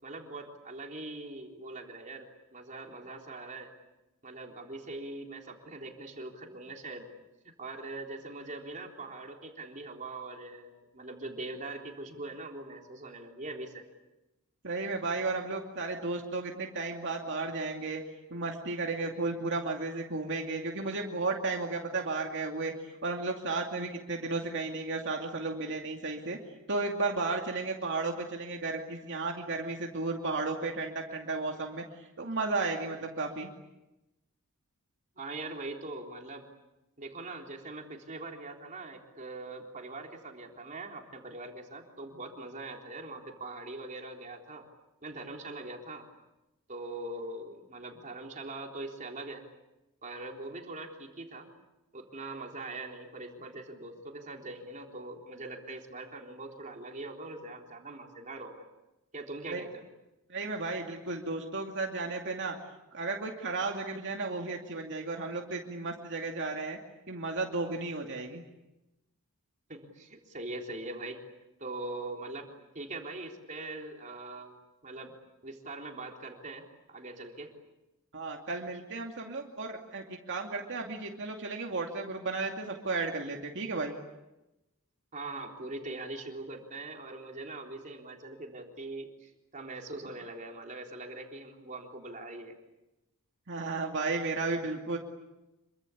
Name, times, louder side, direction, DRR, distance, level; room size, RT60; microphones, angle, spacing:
voice 1, 0.0-3.7 4.2-7.1 7.4-13.8 35.2-36.5 37.0-44.7 45.0-46.1 46.7-49.4 50.0-51.5 51.9-58.6 59.1-59.8 69.7-71.2 71.6-74.6 74.8-75.1 75.4-77.5 85.1-92.5, right 2 dB, 35° right, 2 dB, 3.8 m, -42 dB
voice 2, 14.6-18.0 18.3-22.7 23.0-26.4 26.7-31.8 32.2-33.5 59.5-59.7 60.3-62.5 62.9-66.8 67.1-68.4 78.1-83.9 93.5-95.0, right 3 dB, 55° right, 1 dB, 2.6 m, -34 dB
27.0 x 24.0 x 8.6 m, 0.97 s
head